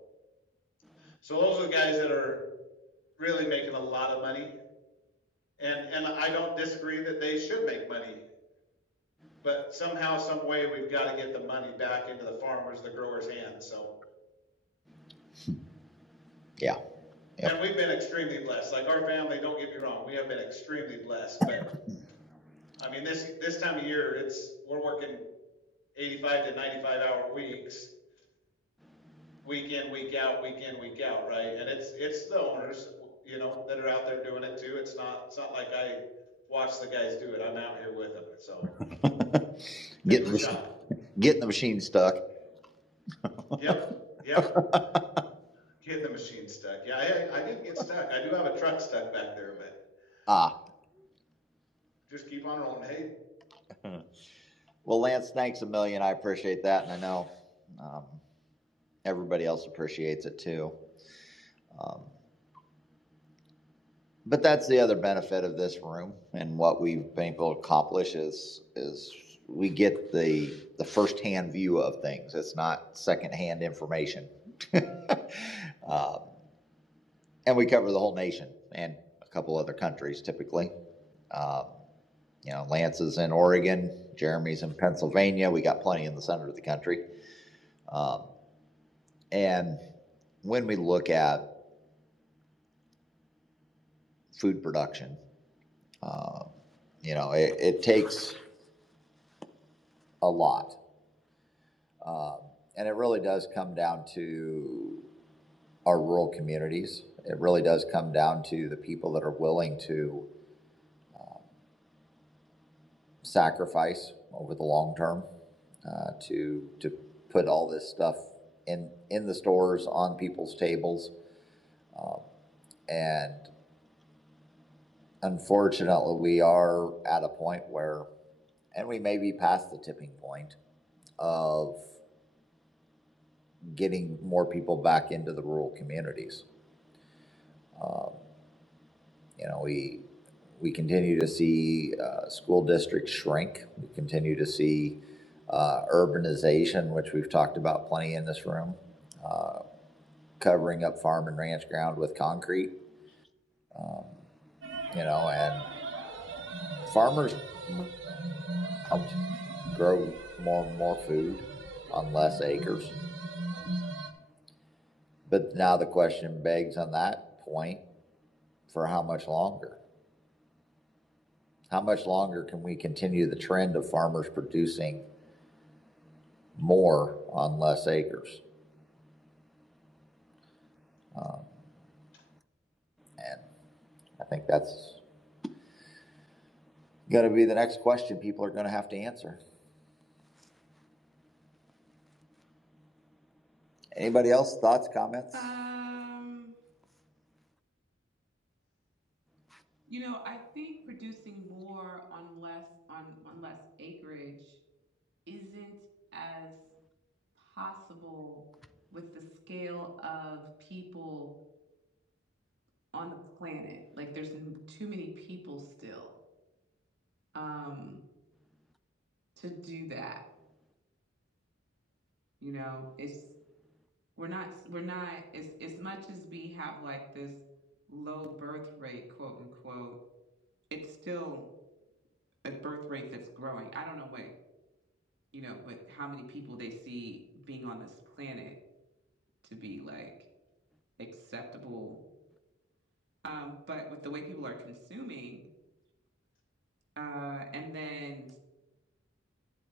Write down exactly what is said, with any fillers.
So those are the guys that are really making a lot of money. And, and I don't disagree that they should make money. But somehow, some way, we've got to get the money back into the farmers, the growers' hands. So, yeah. Yep. And we've been extremely blessed. Like our family, don't get me wrong, we have been extremely blessed. But I mean, this this time of year, it's we're working eighty-five to ninety-five hour weeks, week in, week out, week in, week out, right? And it's it's the owners, you know, that are out there doing it too. It's not it's not like I watch the guys do it. I'm out here with them. So getting the machine, getting the machine stuck. Yep. Yep. Getting the machine stuck. Yeah, I, I didn't get stuck. I do have a truck stuck back there, but ah, just keep on rolling. Hey. Well, Lance, thanks a million. I appreciate that, and I know um, everybody else appreciates it too. Um, but that's the other benefit of this room and what we've been able to accomplish is is we get the the firsthand view of things. It's not secondhand information. um, and we cover the whole nation and a couple other countries typically. Um, you know, Lance is in Oregon, Jeremy's in Pennsylvania. We got plenty in the center of the country. Um, and when we look at food production, uh, you know, it, it takes a lot. Uh, And it really does come down to our rural communities. It really does come down to the people that are willing to um, sacrifice over the long term uh, to to put all this stuff in in the stores, on people's tables. Um, and unfortunately, we are at a point where, and we may be past the tipping point of getting more people back into the rural communities. Um, you know, we we continue to see uh, school districts shrink. We continue to see uh, urbanization, which we've talked about plenty in this room, uh, covering up farm and ranch ground with concrete. Um, you know, and farmers grow more and more food on less acres. But now the question begs on that point, for how much longer? How much longer can we continue the trend of farmers producing more on less acres? Um, and I think that's going to be the next question people are going to have to answer. Anybody else? Thoughts, comments? Um, you know, I think producing more on less on, on less acreage isn't as possible with the scale of people on the planet. Like, there's too many people still um, to do that. You know, it's We're not, we're not, as, as much as we have like this low birth rate, quote unquote, it's still a birth rate that's growing. I don't know what, you know, but how many people they see being on this planet to be like acceptable. Um, but with the way people are consuming, uh, and then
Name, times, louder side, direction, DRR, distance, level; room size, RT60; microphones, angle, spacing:
voice 1, 1.2-2.4 3.2-4.5 5.6-8.1 9.4-13.9 17.4-21.6 22.8-25.2 26.0-27.9 29.4-35.9 36.5-38.1 38.4-38.7 40.1-40.6 43.6-43.7 44.2-44.4 45.8-49.7 52.1-53.1, left 1 dB, 85° left, 2 dB, 2.9 m, -32 dB
voice 2, 38.8-40.5 41.2-42.1 43.1-43.2 44.3-44.4 50.3-50.5 53.8-54.0 54.9-57.3 57.7-58.0 59.0-60.7 61.7-62.0 64.3-69.2 69.5-74.3 74.7-76.2 77.5-78.9 79.3-80.7 81.3-81.6 82.4-83.9 84.2-87.0 87.2-87.3 87.9-88.2 89.3-89.8 90.4-91.4 94.3-95.2 96.0-96.4 97.0-98.4 100.2-100.6 102.0-102.4 102.8-105.0 105.9-110.2 113.2-115.2 115.8-116.9 117.3-118.1 118.7-121.1 122.0-122.2 122.9-123.4 125.2-128.0 128.7-130.5 131.2-131.7 133.6-136.4 137.8-138.1 139.4-140.0 140.6-144.9 145.5-148.7 149.2-149.6 150.4-152.7 153.7-154.0 154.9-155.6 156.9-157.3 157.7-157.9 158.9-159.0 159.8-161.4 161.9-162.9 165.3-167.2 167.5-167.8 168.7-169.7 171.7-175.0 176.5-178.4 181.1-181.4 183.2-183.4 184.3-184.9 187.1-189.4 194.0-195.3, equal, ahead, 11 dB, 0.4 m, -28 dB
sound 1, 154.6-164.1, right 2 dB, 85° right, 1.1 m, -38 dB
voice 3, 195.3-196.6 199.9-204.6 205.3-205.8 206.1-206.5 207.5-208.4 208.9-211.3 212.9-216.1 217.3-218.0 219.4-220.2 222.4-223.2 224.2-227.3 227.9-229.9 230.7-231.4 232.4-234.3 235.3-237.2 237.5-238.6 239.5-240.1 241.0-242.0 243.2-245.5 247.0-248.3, right 1 dB, 65° right, 2 dB, 1.8 m, -42 dB
11.5 x 10.5 x 2.5 m, 0.99 s
head